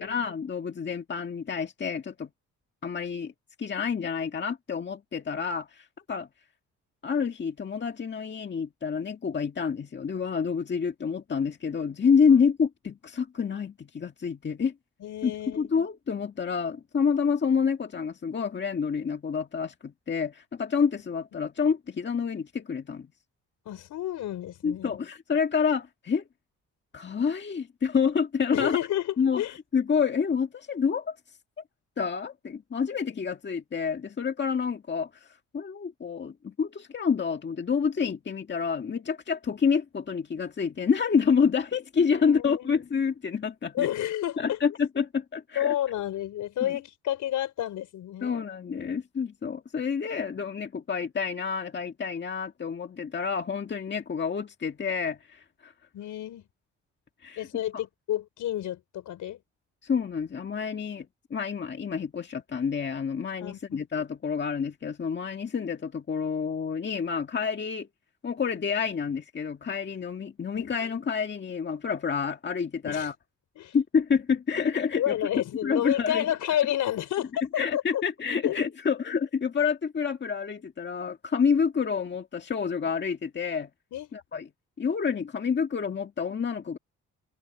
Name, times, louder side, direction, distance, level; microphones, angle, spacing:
voice 1, 0.0-2.3 2.8-3.3 3.6-6.3 7.0-14.7 15.2-23.1 24.6-26.2 26.9-28.8 29.2-29.4 29.7-31.2 32.0-43.9 44.4-45.8 46.6-46.8 48.2-55.7 57.2-57.5 57.7-57.8 59.8-67.9 68.2-73.1 73.7-75.2 75.6-76.3 77.6-83.7 84.1-84.5 84.8-86.8, left 6 dB, 35° left, 1.8 m, -28 dB
voice 2, 15.0-15.7 23.7-25.0 28.5-29.5 42.1-42.7 43.7-44.6 45.6-48.3 55.9-56.4 57.4-59.4 63.4-63.8 70.5-70.7 72.8-73.1 73.6-73.7 75.0-78.0 78.4-78.6 83.9-84.1, left 12 dB, 75° left, 4.5 m, -30 dB
cardioid pair, 90°, 30 cm